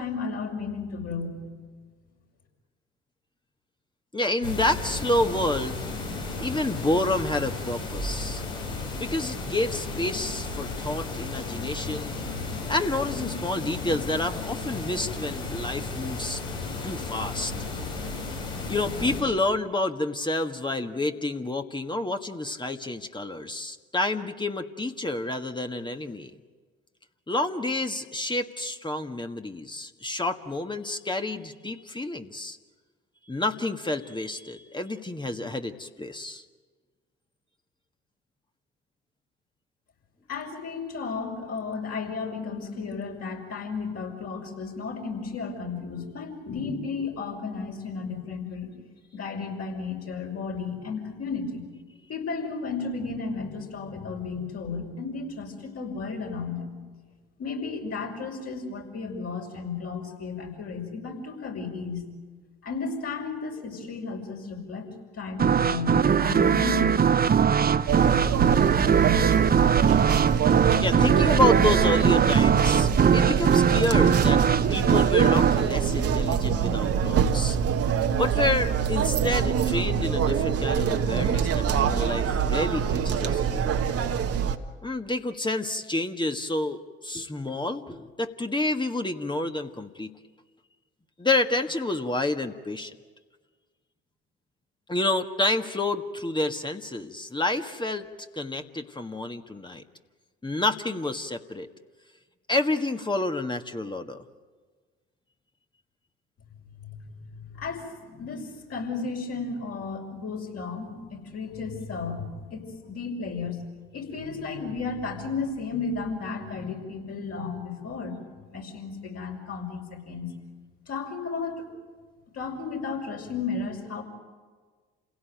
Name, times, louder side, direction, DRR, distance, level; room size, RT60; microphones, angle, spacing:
voice 1, 0.0-1.4 40.3-48.7 49.1-51.6 52.1-56.7 57.4-62.1 62.6-67.1 106.8-107.0 107.3-113.6 113.9-118.2 118.5-120.3 120.9-121.6 122.3-124.0, left 4 dB, 55° left, 0 dB, 6.2 m, -33 dB
voice 2, 4.1-5.8 6.4-8.4 9.0-12.2 12.7-16.4 16.8-17.5 18.7-26.4 27.3-32.6 33.3-36.4 70.8-74.4 74.7-77.6 78.2-83.9 84.8-90.1 91.2-92.9 94.9-98.1 98.3-99.8 100.4-101.7 102.5-104.2, left 2 dB, 15° left, 6 dB, 1.6 m, -29 dB
sound 1, 4.4-19.2, left 3 dB, 85° left, 7.2 m, -34 dB
sound 2, 65.4-76.9, right 7 dB, 30° right, 0.9 m, -21 dB
sound 3, 67.9-84.6, right 7 dB, 50° right, 1.5 m, -25 dB
28.5 x 17.0 x 9.3 m, 1.5 s
hypercardioid pair, 50°, 29 cm